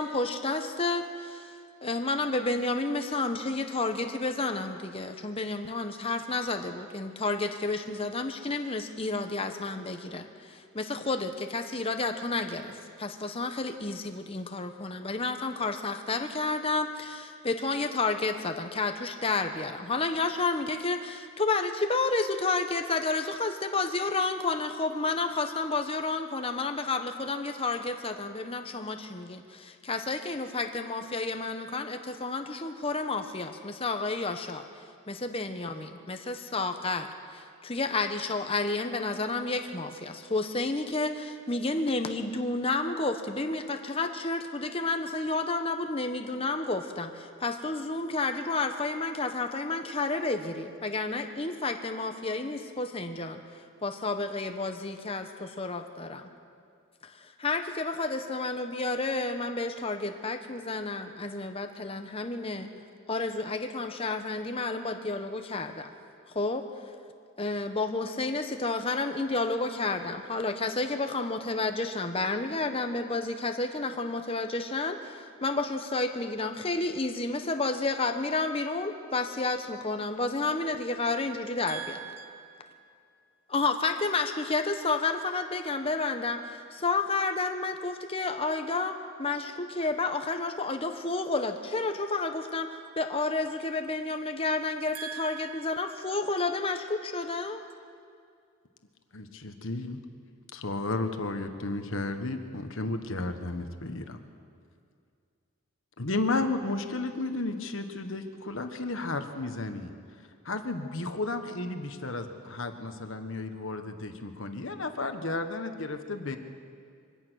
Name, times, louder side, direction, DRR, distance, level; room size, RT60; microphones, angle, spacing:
voice 1, 0.0-1.5 1.8-34.6 35.1-56.2 57.0-62.7 63.1-65.9 66.3-66.6 67.4-82.0 83.5-92.7 93.0-97.6, left 3 dB, 25° left, 6 dB, 0.9 m, -31 dB
voice 2, 81.7-83.0 94.9-96.3, right 10 dB, 85° right, 10 dB, 1.0 m, -43 dB
voice 3, 99.1-100.0 100.5-104.2 106.0-109.9 110.4-116.4, left 2 dB, 60° left, 7 dB, 1.4 m, -33 dB
24.0 x 17.0 x 6.4 m, 2.2 s
head